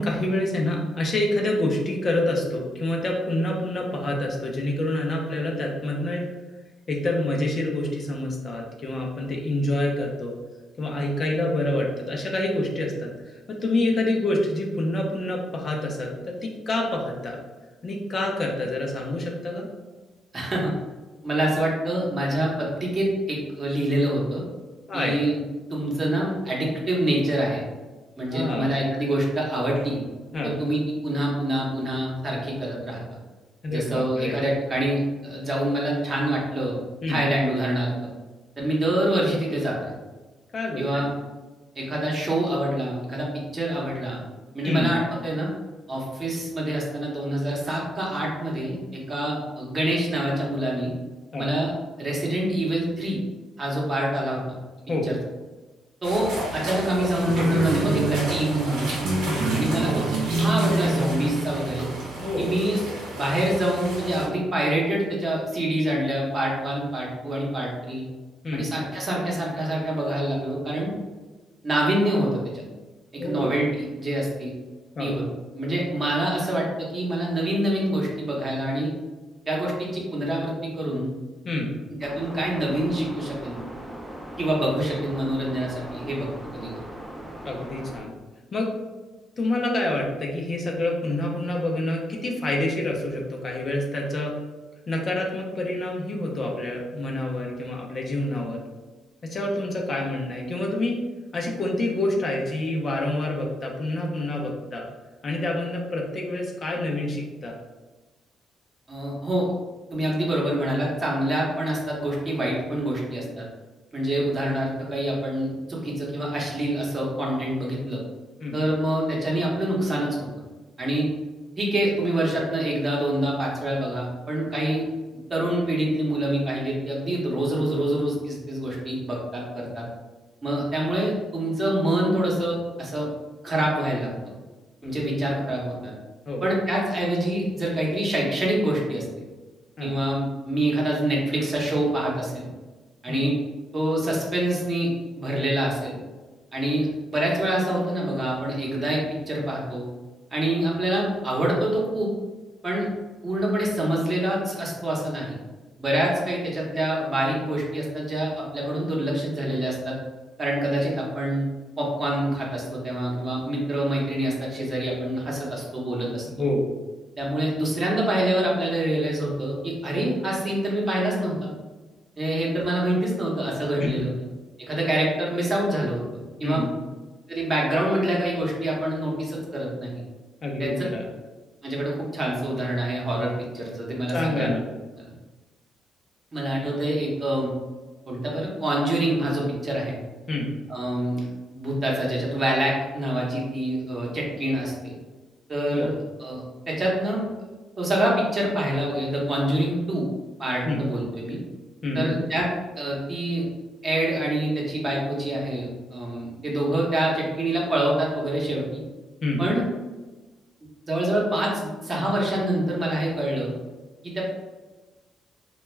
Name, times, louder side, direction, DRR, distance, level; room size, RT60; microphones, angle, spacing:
voice 1, 0.0-6.3 6.9-10.3 10.8-17.4 17.8-19.7 24.9-25.2 28.3-28.7 30.3-30.5 33.6-34.4 37.0-37.2 40.5-41.1 44.6-44.9 51.3-51.5 54.9-55.1 59.2-59.4 62.2-62.5 68.4-68.7 73.2-73.5 75.0-75.1 81.4-81.7 87.4-88.1 88.5-88.7 89.4-94.3 94.9-98.6 99.2-100.9 101.3-104.9 105.2-107.5 118.4-118.6 134.8-135.1 136.3-136.4 139.8-140.0 143.1-143.2 166.4-166.7 173.8-174.0 176.4-176.8 180.4-181.0 184.1-184.6 190.3-190.5 195.7-195.9 200.6-200.8 201.8-202.2 209.2-209.4, left 1 dB, 45° left, -1 dB, 0.5 m, -27 dB
voice 2, 20.3-20.7 21.2-24.4 24.9-25.4 25.7-27.6 28.2-30.0 30.4-33.0 33.7-36.8 37.1-38.1 38.6-39.9 40.8-41.1 41.8-43.3 43.5-44.2 44.5-45.5 45.9-50.9 51.4-51.7 52.0-53.2 53.6-54.4 55.0-55.2 56.0-58.9 59.5-60.0 60.4-61.9 62.4-62.8 63.1-68.0 68.5-70.9 71.6-72.6 73.1-74.5 75.0-75.2 75.5-78.9 79.5-81.1 82.0-83.6 84.4-86.3 86.5-86.7 108.9-109.5 109.9-113.5 113.9-118.0 118.5-120.2 120.8-121.1 121.6-124.8 125.3-129.8 130.4-133.1 133.4-134.1 134.8-135.9 136.4-139.2 139.8-142.5 143.0-143.3 143.7-146.0 146.5-149.9 150.3-152.1 152.6-152.9 153.2-155.4 155.8-160.0 160.4-161.4 161.8-166.3 167.2-171.5 172.2-174.1 174.6-176.0 176.4-176.6 177.3-180.0 180.6-180.7 181.6-184.5 185.0-185.1 186.3-187.5 188.1-189.9 190.7-191.3 191.5-194.9 195.5-195.9 196.2-197.3 197.8-200.0 200.4-201.4 201.9-202.5 202.8-203.5 203.8-208.8 209.4-209.6 210.9-213.5 214.0-214.2, right 1 dB, 30° right, -3 dB, 0.8 m, -26 dB
sound 1, 56.0-64.3, right 1 dB, 90° right, 0.8 m, -33 dB
sound 2, 57.2-62.5, right 2 dB, 65° right, 0.4 m, -26 dB
sound 3, 82.0-88.0, equal, 5° right, 0.5 m, -39 dB
2.2 x 2.1 x 3.2 m, 1.2 s
cardioid pair, 90°, 0 cm